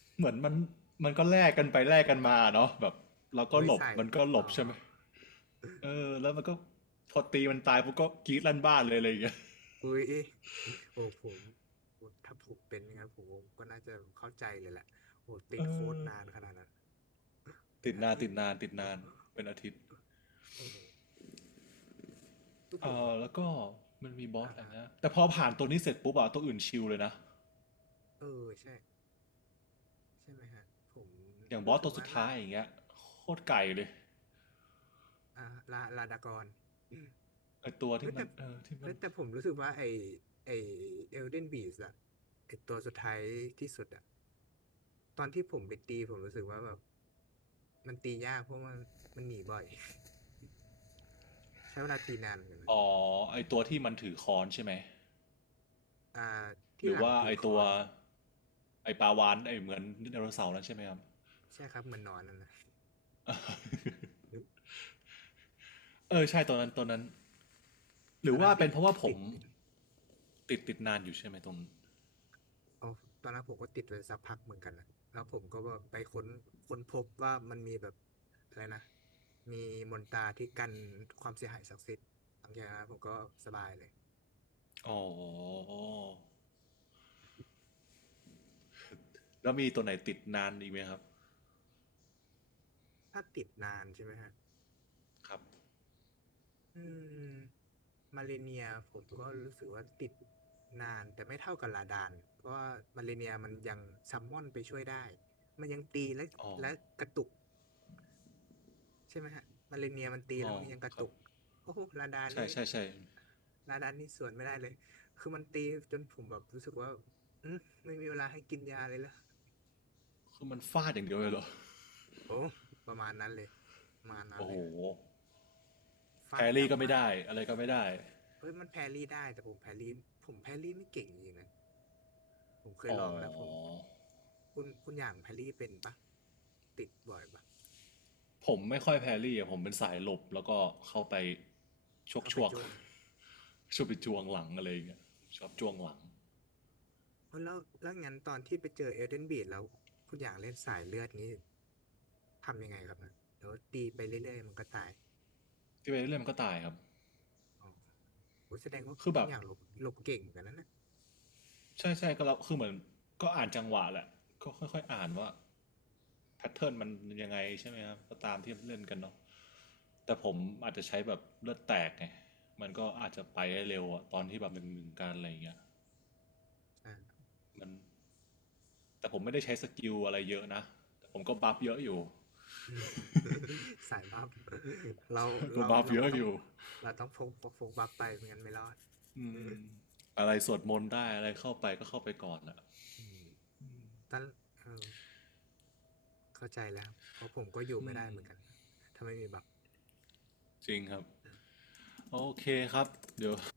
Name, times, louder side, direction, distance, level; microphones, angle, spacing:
voice 1, 0.0-4.8 5.2-5.4 5.8-6.7 7.1-9.7 10.5-10.8 15.6-16.1 17.8-19.1 19.4-19.8 20.4-20.9 21.2-21.5 22.0-22.2 22.8-27.3 31.5-34.0 37.6-38.9 52.7-55.0 56.8-57.9 58.8-61.0 63.3-64.1 64.7-65.3 65.6-67.2 68.2-69.4 70.5-71.7 84.8-86.2 88.7-89.0 89.4-91.0 95.2-95.4 106.4-106.6 110.4-110.7 112.4-113.1 120.4-122.3 124.4-125.0 126.4-128.2 132.9-133.9 138.4-141.4 142.1-142.8 143.3-145.0 145.3-146.1 155.8-156.8 159.0-159.4 161.8-162.9 163.2-164.1 164.4-165.4 166.4-169.6 170.1-172.2 172.6-175.6 177.6-177.8 179.0-180.7 181.1-183.7 185.4-186.4 186.6-186.9 189.2-189.7 190.2-193.1 193.6-193.8 194.8-195.2 197.1-197.3 197.8-198.0 200.6-201.0 201.7-203.5, left 4 dB, 50° left, 0.7 m, -34 dB
voice 2, 3.5-4.0 4.4-4.7 5.6-5.9 9.8-10.4 10.7-11.6 12.0-16.7 17.5-18.3 19.0-19.2 19.9-20.0 20.6-20.9 22.7-23.1 24.4-24.7 28.2-28.8 30.3-30.6 30.9-32.3 35.4-36.5 36.9-37.1 38.0-38.3 38.8-40.2 40.5-41.9 42.5-44.0 45.2-46.8 47.8-48.9 49.2-50.0 50.4-50.5 51.7-52.7 56.1-57.8 61.5-62.6 64.3-64.5 68.3-68.5 69.1-69.2 72.8-74.9 75.1-76.4 76.7-77.9 78.5-78.9 79.5-82.0 82.4-83.9 93.1-94.3 96.7-97.5 98.1-100.2 100.7-105.2 105.6-107.3 109.1-111.1 111.6-112.6 113.7-117.0 117.4-119.2 122.3-122.6 122.9-123.5 124.0-124.7 126.3-127.0 128.4-131.5 132.6-133.6 134.5-136.0 136.8-137.4 142.2-142.7 147.3-149.7 150.1-151.4 152.4-153.1 153.4-154.9 157.6-157.8 158.5-160.7 176.8-177.1 182.7-186.3 186.6-188.8 189.3-189.6 193.0-193.4 194.1-194.9 196.3-198.2 198.9-199.4 201.2-201.4 202.2-202.3, right 3 dB, 85° right, 2.2 m, -43 dB
sound 1, 48.7-53.8, left 2 dB, 20° left, 7.0 m, -57 dB
head